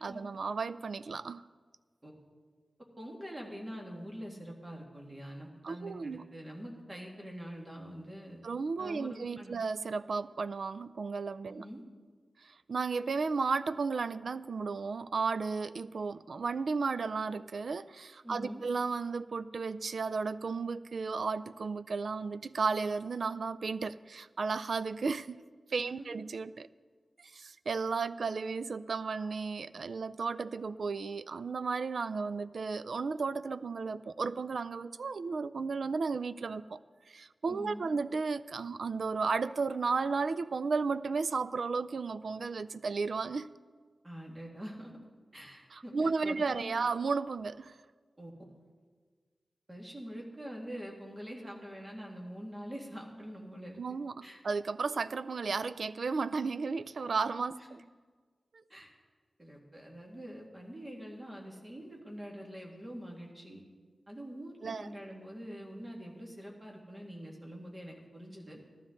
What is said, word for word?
அத நம்ம அவாய்ட் பண்ணிக்கலாம். ஓ! இப்ப பொங்கல் அப்டின்னா, அது ஊர்ல சிறப்பா இருக்கும் இல்லையா? நம்ம பசங்களுக்கு ஆமாமா. அடுத்து நமக்கு தை திருநாள் தான் வந்து ரொம்ப அ எங்க ஒரு வீட்ல பண் சிறப்பா பண்ணுவாங்க, பொங்கல் அப்டின்னா. ம்ஹ்ம். நாங்க எப்பயுமே மாட்டு பொங்கல் அன்னைக்கு தான் கும்பிடுவோம். ஆடு இப்போ வண்டி மாடெல்லாம் இருக்கு. ம்ஹ்ம். அதுக்கெல்லாம் வந்து பொட்டு வச்சு, அதோட கொம்புக்கு, ஆட்டு கொம்புக்கெல்லாம் வந்துட்டு காலையில இருந்து நான் தான் பெயிண்டர். அழகா அதுக்கு பெயிண்ட் அடிச்சு விட்டு, எல்லாம் கழுவி சுத்தம் பண்ணி, இல்ல தோட்டத்துக்கு போயி, அந்த மாரி நாங்க வந்துட்டு ஒண்ணு தோட்டத்துல பொங்கல் வைப்போம். ஒரு பொங்கல் அங்க வச்சோம். இன்னொரு பொங்கல் வந்து நாங்க வீட்ல வைப்போம். பொங்கல் ம்ஹ்ம். வந்துட்டு க அந்த ஒரு அடுத்த ஒரு நாலு நாளைக்கு பொங்கல் மட்டுமே சாப்பிடுற அளவுக்கு இவங்க பொங்கல் வச்சு தள்ளிருவாங்க. அடடா! மூணு வீடு வருஷம் வேறயா, மூணு பொங்கல். ஓ! வருஷம் முழுக்க வந்து பொங்கலே சாப்பிட வேணாம்னு அந்த மூணு நாளே சாப்பிட்டுறணும் போல இருக்கு. ஆமா. அதுக்கப்புறம் சர்க்கரை பொங்கல் யாரும் கேட்கவே மாட்டாங்க எங்க வீட்ல ஒரு ஆறு மாசத்துக்கு. சிறப்பு. அதாவது பண்டிகைகள்னா அது சேர்ந்து கொண்டாடுறதுல எவ்ளோ மகிழ்ச்சி. அதுவும் ஊர்ல இல்ல கொண்டாடும்போது, இன்னும் அது எவ்ளோ சிறப்பா இருக்கும்னு நீங்க சொல்லும்போது எனக்கு புரிஞ்சுது.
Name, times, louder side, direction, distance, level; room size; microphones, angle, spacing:
voice 1, 0.0-1.4 5.6-6.3 8.4-11.6 12.4-25.4 25.7-26.7 27.2-36.8 37.1-43.5 45.7-47.7 53.8-57.5 64.6-64.9, right 4 dB, 70° right, 0.3 m, -34 dB
voice 2, 3.0-8.4 8.8-9.6 11.5-11.8 18.2-18.6 25.8-26.2 37.5-37.9 44.0-44.9 45.3-46.8 48.2-48.3 49.7-53.8 54.2-54.4 57.5-57.7 58.7-58.9 59.4-63.6 64.1-68.6, equal, 20° right, 2.1 m, -45 dB
14.5 x 12.5 x 3.8 m
wide cardioid pair, 125°, 0 cm